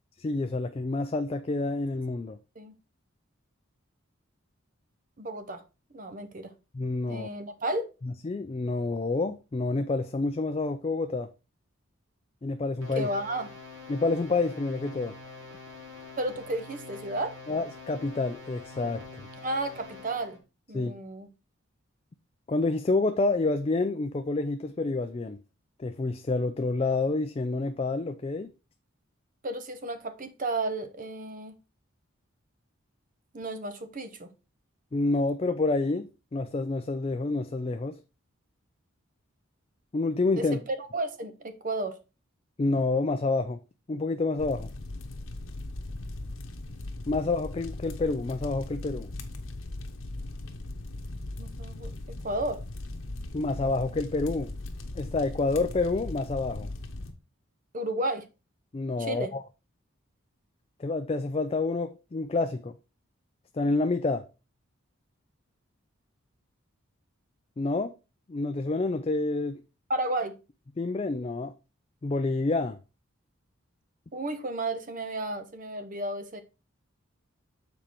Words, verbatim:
Sí, o sea, la que más alta queda en el mundo. Sí. Bogotá. No, mentira. No, Eh, ¿Nepal? así, no, no, Nepal está mucho más abajo que Bogotá. Y Nepal es un ¿Qué país, va? Nepal es un país primero que todo. ¿Pero tú qué dijiste? ¿Ciudad? Ah, capital, exacto. Ah, capital. Sí. Mm, Cuando dijiste Bogotá, ibas bien, un poco lejitos, pero ibas bien. Te fuiste al otro lado diciendo Nepal, ¿ok? pero si es una capital, eh, no es Machu Picchu. No, pero por ahí, no estás, no estás lejos, no estás lejos. Un último ¿Es en intento. Perú o es en Ecuador? No, más abajo, un poquito más abajo. Más abajo que el, que el Perú, más abajo que el Perú. No sé, Ecuador. Más abajo que el Perú. Está Ecuador, Perú, más abajo. Uruguay. Chile. No, te, va- te hace falta uno, un clásico. Están en la mitad. ¿No? ¿No te suena? ¿No te Paraguay. timbre? No. Bolivia. Uy, hijo de madre, se me había, se me había olvidado ese.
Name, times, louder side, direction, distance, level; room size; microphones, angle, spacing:
voice 1, 0.2-2.4 6.7-7.3 8.0-11.3 12.4-13.1 13.9-15.2 17.5-19.3 20.7-20.9 22.5-25.4 25.8-28.5 34.9-38.0 39.9-40.6 42.6-43.6 43.9-44.7 47.1-49.1 53.3-54.5 54.9-56.7 58.7-59.4 60.8-62.7 63.5-64.3 67.6-67.9 68.3-69.6 70.8-71.5 72.0-72.8, left 3 dB, 30° left, 0.3 m, -28 dB
voice 2, 5.2-5.6 5.9-6.5 7.1-7.9 12.9-13.5 16.2-17.4 19.4-20.4 20.7-21.3 29.4-31.5 33.3-34.3 40.4-42.0 51.4-51.9 52.2-52.6 57.7-58.3 59.0-59.3 69.9-70.4 74.1-76.4, right 2 dB, 40° right, 0.8 m, -32 dB
sound 1, 12.8-20.4, left 3 dB, 70° right, 2.7 m, -45 dB
sound 2, 44.4-57.1, left 2 dB, 70° left, 1.1 m, -39 dB
7.1 x 4.3 x 4.5 m
head